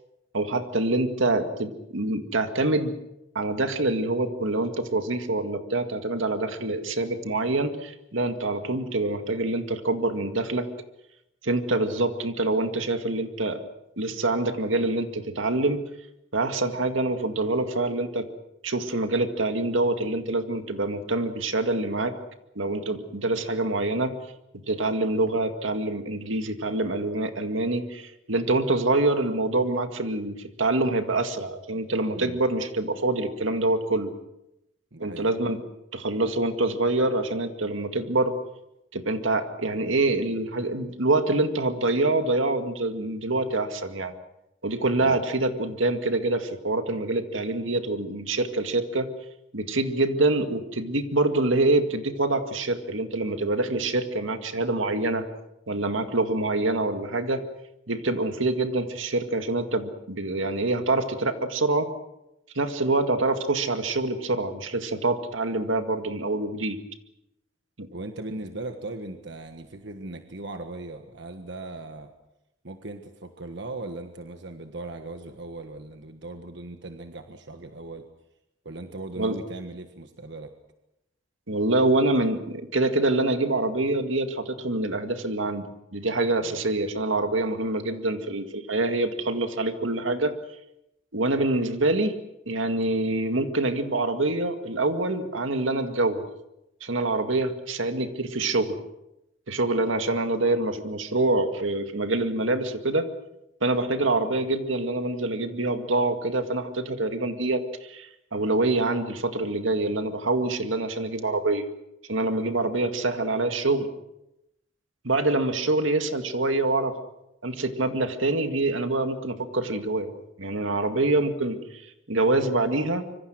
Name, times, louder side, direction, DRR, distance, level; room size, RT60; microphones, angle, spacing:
voice 1, 0.3-2.9 3.4-10.7 11.4-13.6 14.0-15.8 16.3-18.3 18.6-22.2 22.6-24.1 24.7-34.1 35.0-35.6 35.9-38.4 38.9-44.1 44.6-49.1 49.5-55.3 55.7-57.4 57.9-61.9 62.6-66.8 79.2-79.4 81.5-85.7 85.9-90.3 91.1-92.1 92.5-96.3 96.8-98.8 99.5-103.1 103.6-111.7 112.1-113.9 115.0-116.9 117.4-120.1 120.4-121.8 122.1-123.0, right 2 dB, 80° right, 7 dB, 2.1 m, -25 dB
voice 2, 32.1-32.4 34.9-35.3 45.0-45.3 67.9-72.1 72.6-78.0 78.6-80.6 86.4-86.7, right 2 dB, 65° right, 6 dB, 1.5 m, -38 dB
25.5 x 24.5 x 6.3 m, 0.88 s
head